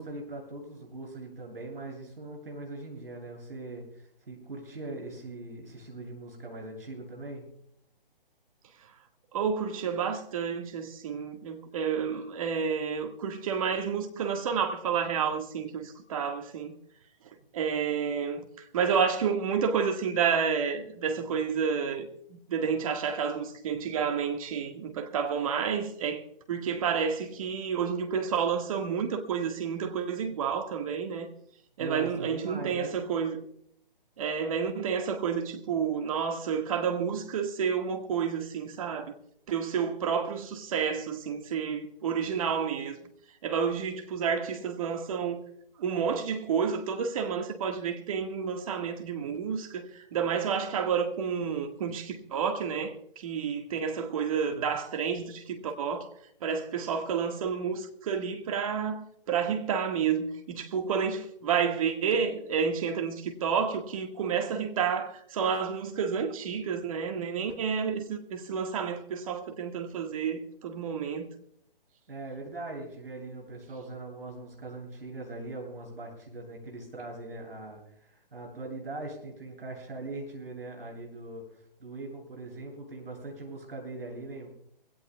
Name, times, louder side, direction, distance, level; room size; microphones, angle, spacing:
voice 1, 0.0-7.4 31.8-33.0 72.1-81.5 81.8-84.5, right 2 dB, 75° right, 7.9 m, -41 dB
voice 2, 9.3-16.7 17.3-26.2 26.5-31.3 31.8-33.4 34.2-39.2 39.5-43.0 43.4-45.4 45.8-56.1 56.4-71.3, right 6 dB, 35° right, 1.7 m, -30 dB
23.5 x 17.0 x 2.3 m
hypercardioid pair, 150°, 29 cm